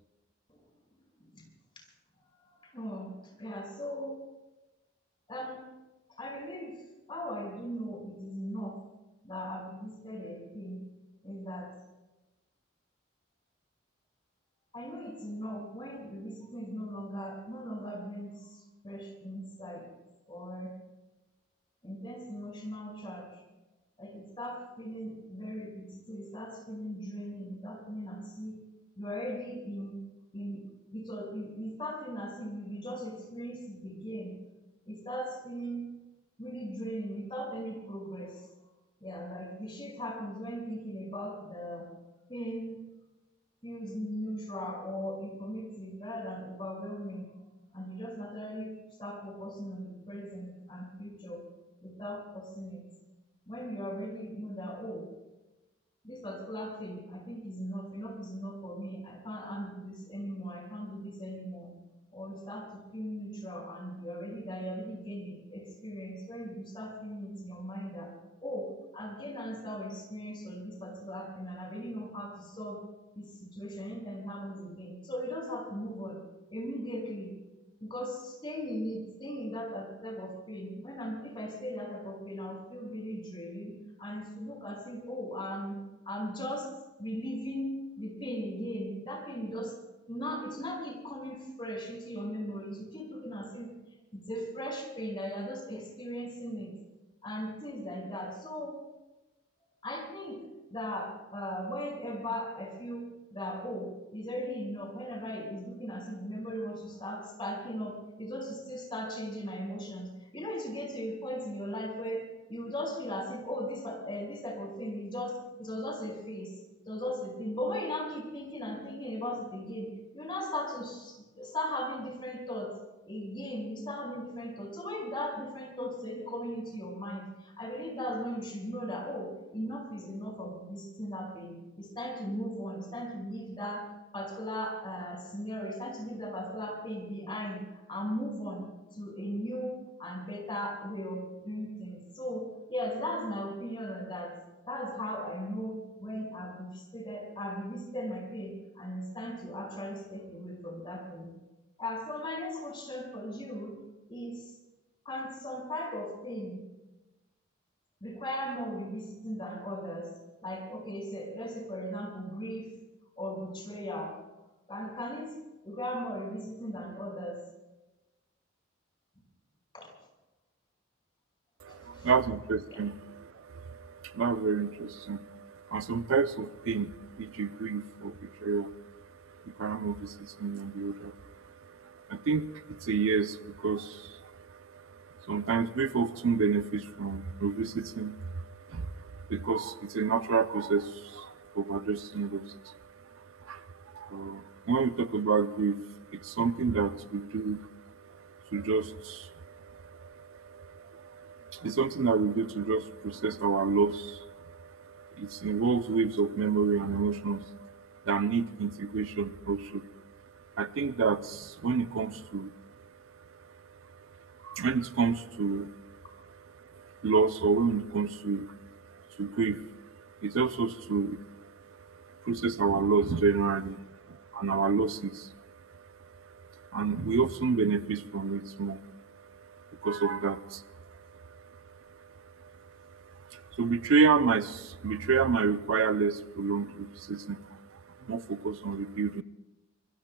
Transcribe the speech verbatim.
Oh, yeah. So, um, I believe how I do know it is enough that I've listed a thing is that I know it's enough when the discipline is no longer no longer brings fresh insights or intense emotional charge. Like it starts feeling very repetitive, it starts feeling draining, it starts feeling as if you're already in in it was it, it starts feeling as if you, you just experienced it again. It starts feeling really draining without any progress. Yeah, like the shift happens when thinking about the pain feels neutral or informative rather than overwhelming, and you just naturally start focusing on the present and future without forcing it. When you already know that, oh, this particular thing I think is enough, enough is enough for me, I can't handle this anymore, I can't do this anymore, or you start to feel neutral and you already that you already gained the experience, when you start feeling it in your mind that, oh, I've gained answer or experience on this particular thing and I already know how to solve this situation anytime it happens again, so you just have to move on immediately. Because staying in it, staying in that type type of pain, when I'm if I stay in that type of pain, I'll feel really drained, and it will look as if, oh, i'm i'm just relieving the pain again. That pain will just now it will not keep coming fresh into your memory. It will keep looking as if it's a fresh pain that you're just experiencing it and things like that. So I think that uh, whenever I feel that, oh, it's already enough, whenever it's looking as if the memory wants to start sparking up, it wants to still start changing my emotions. You know, it will get to a point in your life where you will just feel as if, oh, this pa- uh, this type of thing is just it was just a phase, it was just a thing. But when you now keep thinking and thinking about it again, you now start to s- start having different thoughts again. You start having different thoughts. So when that different thoughts is already coming into your mind, I believe that's when you should know that, oh, enough is enough of visiting that pain. It's time to move on. It's time to leave that particular uh, scenario. It's time to leave that particular pain behind and move on to a new and better way of doing things. So yes, that's my opinion on that. That's how I know when I've revisited I've revisited my pain and it's time to actually step away from that thing. Uh, so my next question for you is, can some type of pain require more revisiting than others? Like, okay, say, let's say for example, grief or betrayal. Can can it require more revisiting than others? That's interesting. That's very interesting. And some types of pain, which you grief or betrayal, you can't move visiting than the other. I think it's a yes because sometimes grief often benefits from revisiting because it's a natural process of addressing loss. Uh, when we talk about grief, it's something that we do to just it's something that we do to just process our loss. It involves waves of memory and emotions that need integration also. I think that when it comes to when it comes to loss or when it comes to to grief, it helps us to process our loss generally and our losses, and we often benefit from it more because of that. So betrayal might betrayal might require less prolonged revisiting, more focus on rebuilding.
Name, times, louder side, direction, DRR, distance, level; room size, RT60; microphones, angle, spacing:
voice 1, 2.4-3.1 3.4-4.2 5.3-5.7 6.2-6.7 7.1-8.8 9.2-10.8 11.2-11.7 14.7-18.6 18.8-19.8 20.3-20.7 21.8-23.3 24.0-28.6 29.0-30.0 30.3-30.6 30.9-34.3 34.9-35.9 36.4-38.4 39.0-41.9 42.3-42.8 43.6-47.3 47.7-48.7 49.0-51.4 51.8-52.8 53.5-55.0 56.0-61.7 62.1-68.1 68.4-72.8 73.1-76.2 76.5-77.3 77.8-83.7 84.0-85.8 86.0-86.7 87.0-89.7 90.1-93.7 94.1-96.7 97.2-98.8 99.8-100.4 100.7-116.5 116.9-122.7 123.1-133.8 134.1-138.6 138.9-142.4 142.7-144.3 144.7-151.3 151.8-153.7 154.1-154.4 155.1-156.6 158.0-160.2 160.4-162.7 163.2-164.1 164.7-165.3 165.6-167.4 169.7-169.9 171.7-172.1, equal, 25° left, -1 dB, 5.6 m, -38 dB
voice 2, 171.6-209.9 210.5-212.9 213.2-214.1 214.4-239.2, right 5 dB, 90° right, 13 dB, 0.5 m, -30 dB
25.5 x 22.0 x 2.3 m, 1.0 s
head